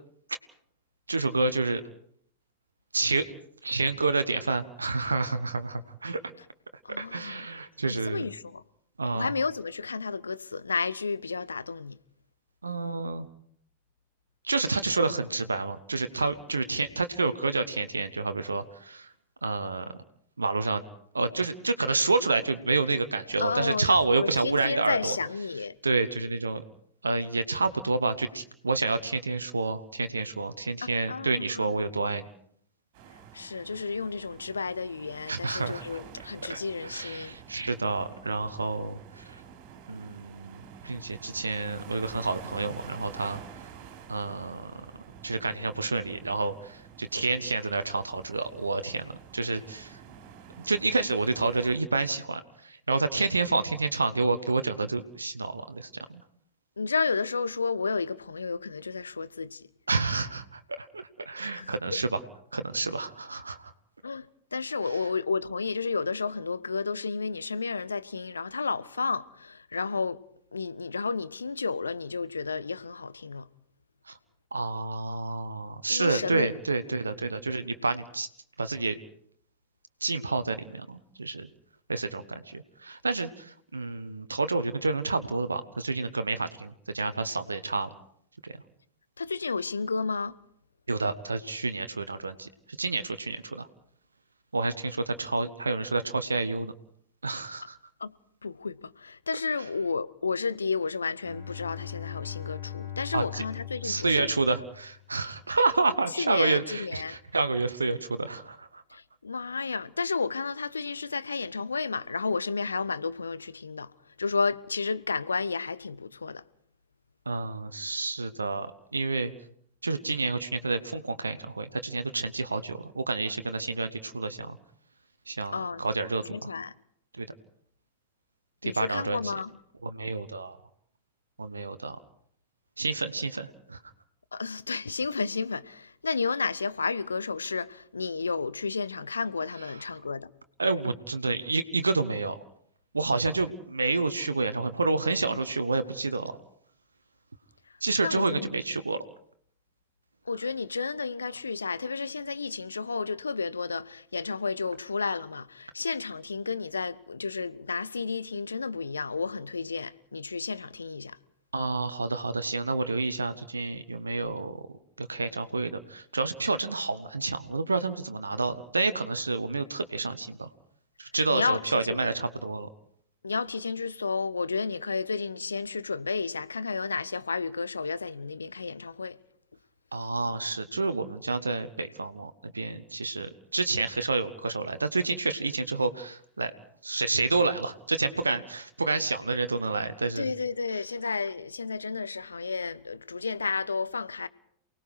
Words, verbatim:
这首歌就是情情歌的典范，就是这么一说，啊、我还没有怎么去看他的歌词，哪一句比较打动你？嗯，就是他就说的很直白嘛，就是他就是天，他这首歌叫天天，就好比说，呃。马路上，哦，就是这可能说出来就没有那个感觉了，哦、但是唱我又不想污染你的耳朵。对，就是那种，呃，也差不多吧。就我想要天天说，天天说，天天对你说我有多爱你。是，就是用这种直白的语言，但是就是很直击人心。是的，然后，并且之前我有个很好的朋友，然后他，呃，就是感情上不顺利，然后就天天在那唱陶喆，我天呐，就是。就一开始我对陶喆就一般喜欢，然后他天天放天天唱，给我给我整的就洗脑了，类似这样的。你知道有的时候说我有一个朋友，有可能就在说自己。可能是吧，可能是吧。但是我我我我同意，就是有的时候很多歌都是因为你身边人在听，然后他老放，然后你你然后你听久了，你就觉得也很好听了。哦，是对对对的对的，就是你把你把自己。浸泡在里面，就是类似这种感觉。但是，嗯，陶喆我觉得跟周杰伦差不多的吧。他最近的歌没法听，再加上他嗓子也差了，就这样。他最近有新歌吗？有的，他去年出一张专辑，是今年出，去年出的。我还听说他抄，还有人说他抄 C I U 呢。啊，不会吧？但是我我是第一，我是完全不知道他现在还有新歌出。但是我看到他最近四月出的，上个月今年上个月四月出的。妈呀！但是我看到他最近是在开演唱会嘛，然后我身边还有蛮多朋友去听的，就说其实感官也还挺不错的。嗯，是的，因为就是今年和去年他在疯狂开演唱会，他之前都沉寂好久了，我感觉也是跟他新专辑出了想想搞点热度。哦、对的。第八张专辑我没有的，我没有的，兴奋兴奋。呃，对，兴奋兴奋。那你有哪些华语歌手是你有去现场看过他们唱歌的？哎，我真的一一个都没有，我好像就没有去过演唱会，或者我很小时候去，我也不记得了。记事之后就没去过了。我觉得你真的应该去一下，特别是现在疫情之后，就特别多的演唱会就出来了嘛。现场听跟你在就是拿 C D 听真的不一样，我很推荐你去现场听一下。啊，好的好的，行，那我留意一下最近有没有要开演唱会的，主要是票真的好难抢，我都不知道他们是怎么拿到的，但也可能是我没有特别上心吧，知道的时候票已经卖的差不多了。你要提前去搜，我觉得你可以最近先去准备一下，看看有哪些华语歌手要在你们那边开演唱会。哦，是，就是我们家在北方嘛，那边其实之前很少有歌手来，但最近确实疫情之后来，谁谁都来了，之前不敢不敢想的人都能来，但是对对对，现在现在真的是行业逐渐大家都放开。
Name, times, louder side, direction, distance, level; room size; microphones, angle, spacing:
voice 1, 1.1-1.8 2.9-3.3 3.6-6.2 7.0-8.2 9.0-9.3 12.6-13.3 14.4-19.1 19.4-19.8 20.4-20.8 21.1-25.2 25.8-26.6 27.0-32.2 35.3-36.0 36.5-39.4 39.9-43.4 44.1-44.7 45.2-50.0 50.6-56.2 59.9-62.2 62.5-63.7 74.1-74.2 74.5-78.3 78.6-79.0 80.0-81.5 81.9-87.9 88.4-88.5 90.9-92.5 92.8-93.7 94.5-96.7 97.2-97.8 103.1-103.4 103.8-108.8 117.3-119.3 119.8-124.6 125.3-126.5 127.2-127.3 128.6-129.3 129.8-130.6 131.4-132.0 132.8-133.8 140.6-142.4 142.9-146.3 147.8-149.0 161.5-164.6 165.0-170.5 171.0-172.7 179.9-186.5 186.8-190.3, right 3 dB, 80° right, 1.0 m, -29 dB
voice 2, 6.8-7.5 7.9-8.6 9.1-12.0 23.4-25.8 30.8-31.7 33.3-37.4 56.8-59.6 61.5-62.0 64.0-70.2 70.5-73.5 75.9-76.5 77.3-77.4 89.2-90.3 98.0-98.1 98.4-104.3 106.1-107.2 108.9-113.9 114.2-116.4 125.5-125.8 126.3-126.7 128.6-129.5 134.3-140.3 148.0-148.5 150.3-161.2 171.3-172.1 173.2-179.2 190.2-194.3, left 4 dB, 75° left, 0.8 m, -32 dB
sound 1, 32.9-51.8, right 8 dB, 45° right, 3.7 m, -49 dB
Bowed string instrument, 101.2-105.1, left 11 dB, 55° left, 5.5 m, -40 dB
28.5 x 19.0 x 4.9 m
figure-of-eight pair, 90°, 0 cm